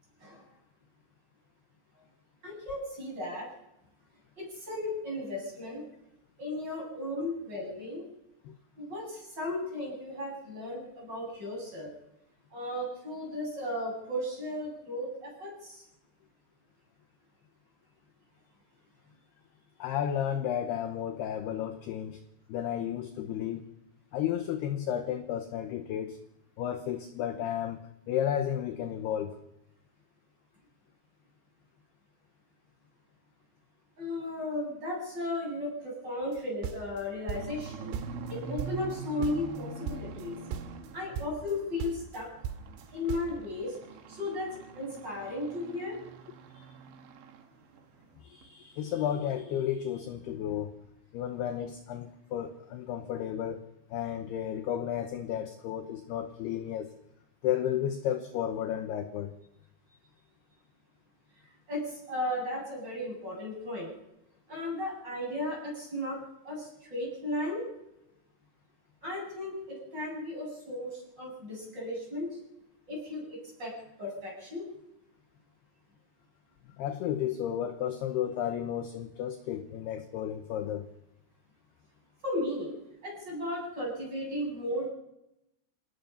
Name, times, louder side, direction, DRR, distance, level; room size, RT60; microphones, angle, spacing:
voice 1, 2.4-3.5 4.4-5.8 6.4-8.0 8.8-11.9 12.5-15.8 34.0-37.9 38.3-40.3 40.9-42.3 42.9-43.8 44.1-46.0 61.7-63.9 64.5-66.2 66.4-67.6 69.0-72.4 72.9-73.7 74.0-74.7 82.2-82.7 83.0-84.9, left 1 dB, 20° right, -2 dB, 8.5 m, -35 dB
voice 2, 19.8-22.2 22.5-23.6 24.1-26.2 26.6-27.8 28.1-29.3 46.5-46.7 48.2-50.7 51.1-53.6 53.9-56.9 57.4-59.3 76.8-80.9, left 10 dB, 75° left, 8 dB, 2.6 m, -33 dB
sound 1, 36.3-37.7 37.9-39.0 39.2-39.6 39.9-40.3 40.5-40.9 41.2-41.6 41.8-43.4, right 8 dB, 90° right, 4.3 m, -37 dB
sound 2, 37.3-41.9 42.2-47.5 47.7-48.0 48.4-48.5 48.9-49.0, right 4 dB, 70° right, 3.8 m, -44 dB
27.5 x 18.5 x 5.7 m, 0.88 s
omnidirectional pair, 5.6 m